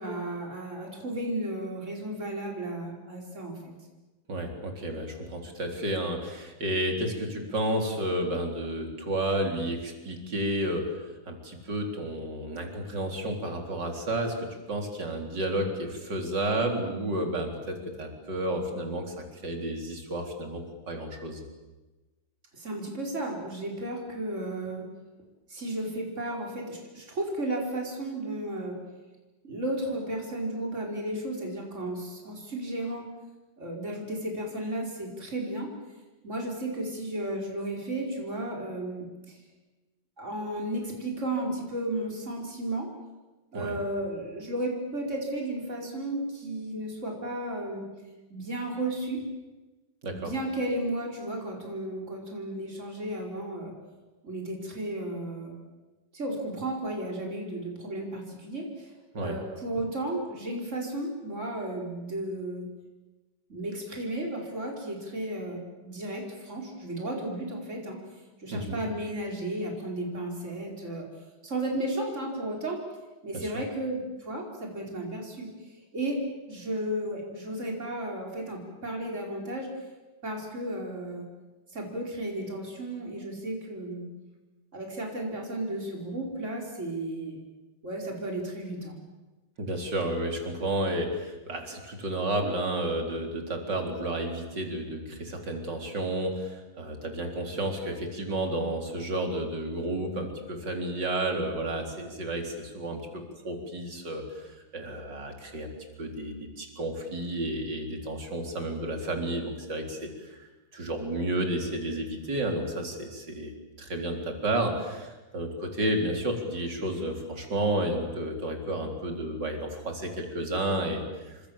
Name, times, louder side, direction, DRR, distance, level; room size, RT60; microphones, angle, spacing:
voice 1, 0.0-3.7 22.5-24.9 25.5-28.8 29.4-33.1 33.6-35.7 36.2-39.4 40.2-42.9 43.5-47.9 48.3-49.3 50.1-53.7 54.2-55.6 56.1-58.9 59.2-62.7 63.5-68.0 68.4-71.1 71.4-72.8 73.2-79.7 80.2-81.3 81.7-84.1 84.7-87.4 87.8-89.0, right 1 dB, 35° right, 0 dB, 5.4 m, -34 dB
voice 2, 4.3-21.4 43.5-43.7 50.0-50.3 59.1-59.4 68.5-68.8 73.3-73.5 89.6-105.7 106.0-113.5 113.8-121.4, right 1 dB, 60° right, 3 dB, 4.6 m, -31 dB
29.0 x 25.0 x 7.3 m, 1.2 s
omnidirectional pair, 2.2 m